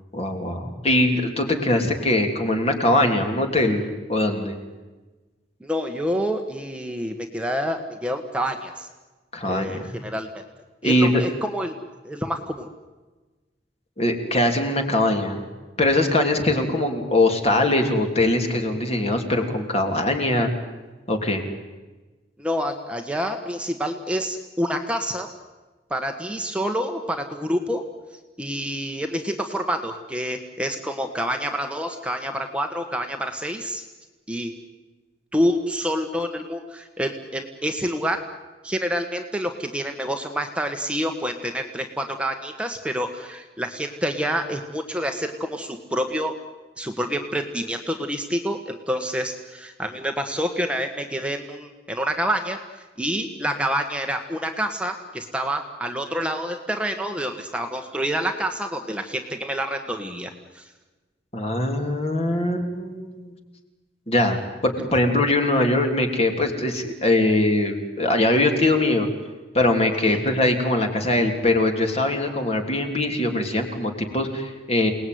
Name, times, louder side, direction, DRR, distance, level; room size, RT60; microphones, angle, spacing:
voice 1, 0.1-4.5 9.3-10.0 10.8-11.2 14.0-15.4 15.8-20.5 21.1-21.4 61.3-63.4 64.1-69.1 69.5-74.9, left 1 dB, 35° left, 4 dB, 3.3 m, -22 dB
voice 2, 5.6-8.9 9.4-10.4 10.8-11.7 12.0-12.7 22.4-25.3 25.9-27.8 28.4-33.8 34.3-34.5 35.3-38.3 38.6-46.3 46.8-60.7 70.1-70.2, equal, 5° right, 4 dB, 1.4 m, -27 dB
29.0 x 19.0 x 9.5 m, 1.2 s
head